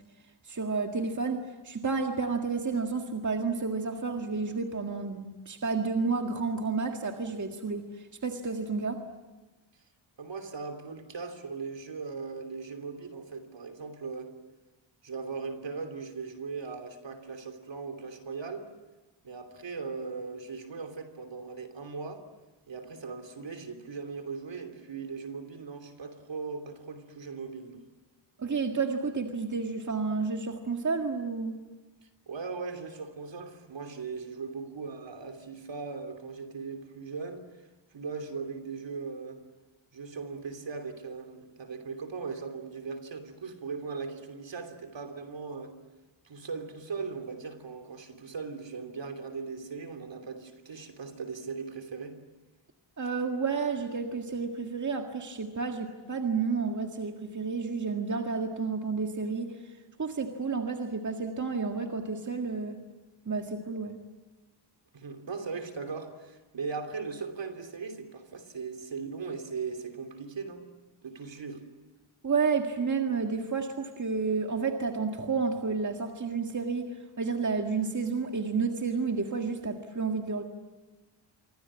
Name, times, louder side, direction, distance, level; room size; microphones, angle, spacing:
voice 1, 0.5-9.0 28.4-31.6 53.0-59.6 60.0-62.8 63.3-64.0 72.2-80.4, right 4 dB, 35° right, 1.9 m, -31 dB
voice 2, 10.2-14.3 15.0-18.7 19.2-22.3 22.7-27.8 32.0-37.7 37.9-39.4 39.9-45.7 46.2-52.2 64.9-70.6 71.0-71.6, right 5 dB, 60° right, 3.1 m, -39 dB
27.0 x 24.5 x 8.8 m
wide cardioid pair, 120°, 49 cm